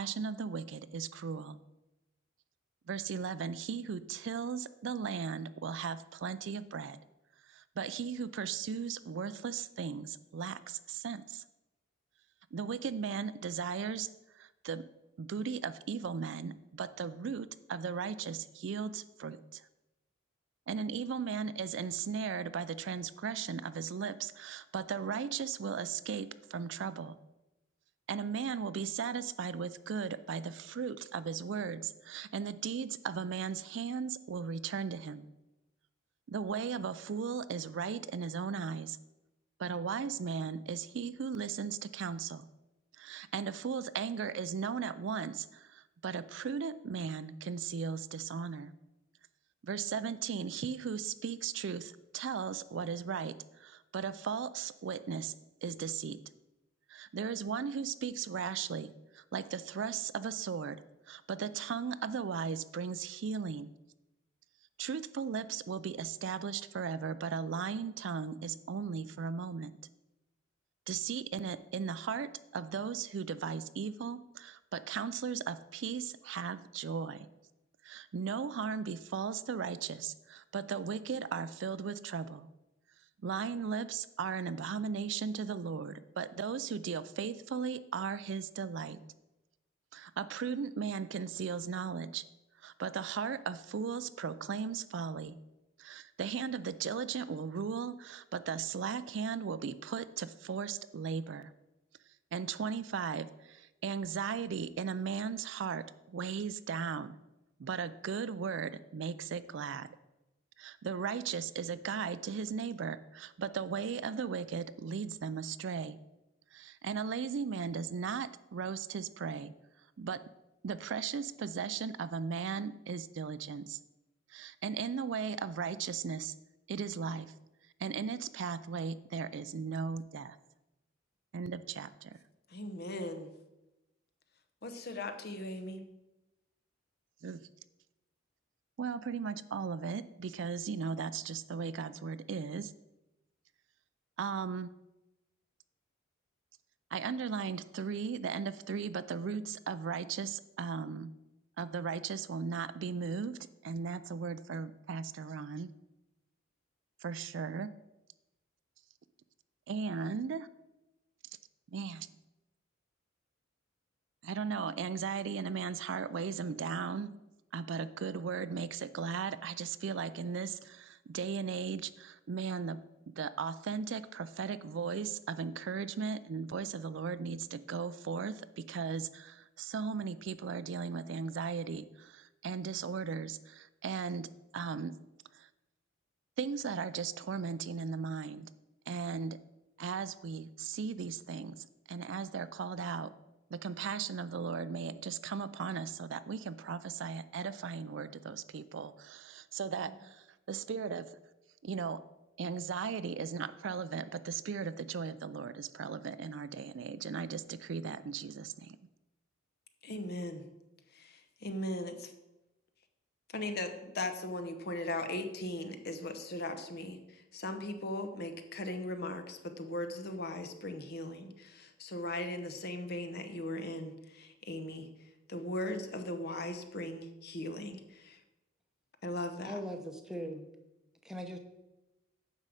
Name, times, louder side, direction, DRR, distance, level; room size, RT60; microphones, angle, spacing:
voice 1, 0.0-1.6 2.9-7.0 7.5-11.4 12.5-14.1 14.3-14.8 15.2-19.6 20.7-27.1 28.1-35.3 36.3-39.0 39.6-42.5 43.0-48.7 49.6-55.3 55.6-56.2 56.9-60.8 61.1-63.7 64.8-69.7 70.9-77.3 77.8-82.5 83.2-89.0 89.9-92.2 92.6-95.4 95.8-101.5 102.3-107.2 107.6-109.9 110.6-116.0 116.5-119.5 120.0-120.2 120.6-123.8 124.3-126.3 126.7-127.3 127.8-130.4 131.3-132.2 137.2-137.4 138.8-142.7 144.2-144.7 146.9-151.1 151.6-155.7 157.0-157.7 159.7-160.5 161.7-162.1 164.2-167.1 167.5-172.8 173.2-184.9 185.3-185.5 186.4-188.5 188.9-189.4 189.8-193.1 193.5-201.1 201.6-202.0 202.4-208.8, right 6 dB, 60° right, 15 dB, 0.4 m, -37 dB
voice 2, 132.5-133.3 134.6-135.8 209.8-210.4 210.9-212.1 213.3-224.9 225.3-227.1 227.3-227.8 229.0-229.6, left 1 dB, 50° left, 8 dB, 0.9 m, -38 dB
voice 3, 229.4-230.4 231.0-231.4, equal, 5° right, 4 dB, 0.8 m, -40 dB
9.7 x 6.3 x 4.8 m, 0.97 s
head